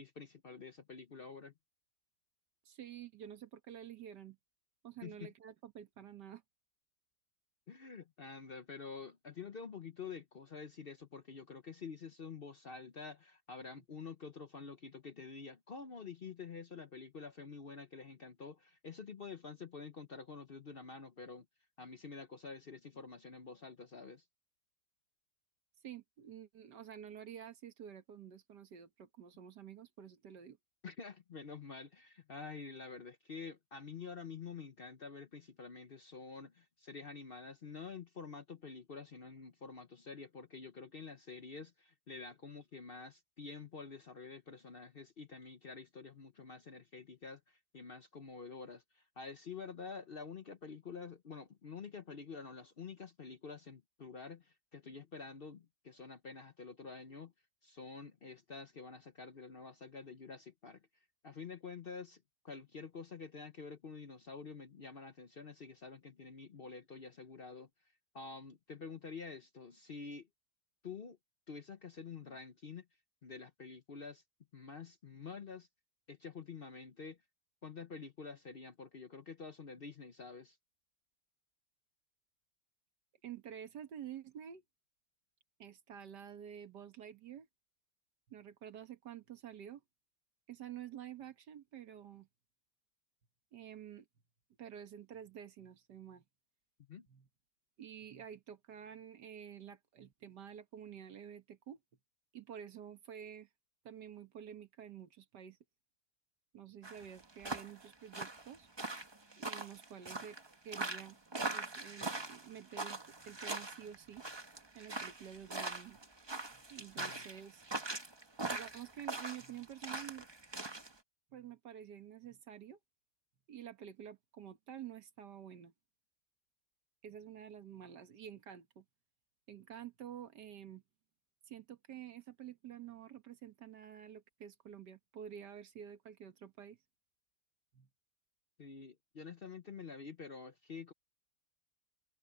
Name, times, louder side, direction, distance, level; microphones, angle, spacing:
voice 1, 0.0-1.5 5.0-5.3 7.7-21.5 21.8-24.2 30.8-57.3 57.6-60.8 61.2-67.7 68.1-70.3 70.8-71.2 71.5-72.9 73.2-74.2 74.5-75.7 76.1-77.2 77.6-80.6 96.9-97.1 117.0-117.3 138.6-140.9, left 5 dB, 45° left, 0.8 m, -48 dB
voice 2, 2.7-4.4 4.8-6.4 25.8-30.6 83.2-84.6 85.6-87.5 88.3-89.8 90.5-92.3 93.5-94.1 94.6-96.2 97.1-97.3 97.8-101.8 102.3-103.5 103.9-105.6 106.5-108.7 109.4-110.4 110.6-111.2 111.5-114.2 114.7-116.0 116.5-117.6 118.4-120.3 121.3-122.8 123.5-125.7 127.0-128.9 129.5-130.8 131.5-136.8 137.7-137.9, right 9 dB, 85° right, 1.9 m, -50 dB
sound 1, 106.8-120.9, right 2 dB, 20° right, 1.0 m, -41 dB
omnidirectional pair, 1.8 m